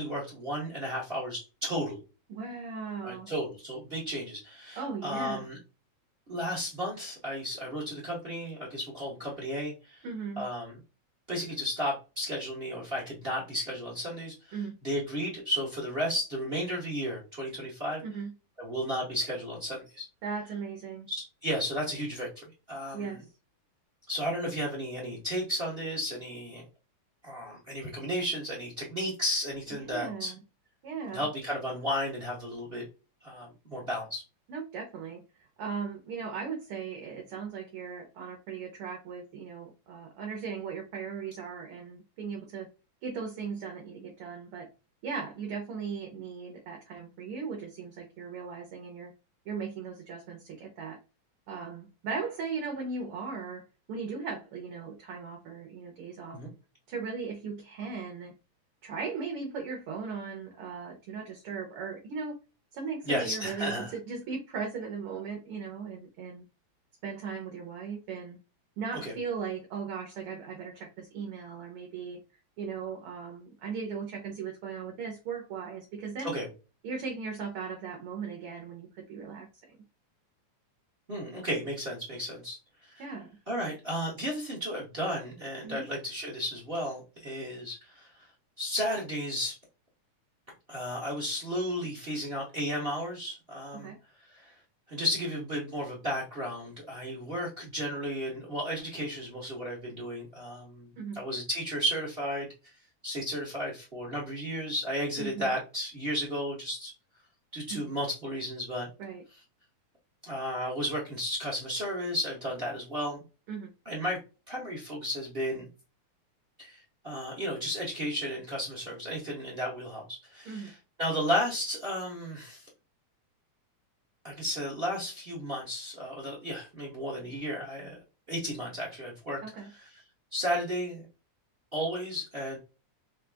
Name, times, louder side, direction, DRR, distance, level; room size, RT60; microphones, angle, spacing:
voice 1, 0.0-2.0 3.0-5.6 6.3-10.0 10.4-10.8 11.3-14.3 14.8-18.0 18.6-20.1 21.1-22.3 22.7-23.2 24.1-26.6 27.2-30.3 31.1-32.8 33.2-34.2 56.3-56.5 63.0-63.9 69.0-69.1 76.2-76.5 81.1-82.6 83.5-88.1 88.6-89.5 90.7-93.9 94.3-94.5 94.9-100.9 101.1-102.5 103.0-106.9 107.5-108.9 110.3-113.2 113.8-114.2 114.5-115.7 116.6-116.8 117.0-122.7 124.2-129.4 130.3-131.0 131.7-132.6, equal, 30° right, -3 dB, 1.0 m, -33 dB
voice 2, 2.3-3.3 4.7-5.5 10.0-10.5 14.5-14.7 18.0-18.3 20.2-21.1 22.9-23.2 29.7-30.4 30.8-31.3 34.5-42.7 43.0-44.7 45.0-49.1 49.4-51.0 51.5-56.4 56.9-58.3 58.8-62.3 62.7-66.4 67.0-68.4 68.8-72.2 72.6-76.3 76.8-79.5 83.0-83.3 85.6-85.8 93.8-94.0 101.0-101.2 105.2-105.5 107.7-108.0 109.0-109.2 113.5-113.7 120.4-120.7 129.4-129.7, right 5 dB, 65° right, 0 dB, 1.5 m, -38 dB
5.1 x 2.4 x 3.4 m, 0.30 s
omnidirectional pair, 3.4 m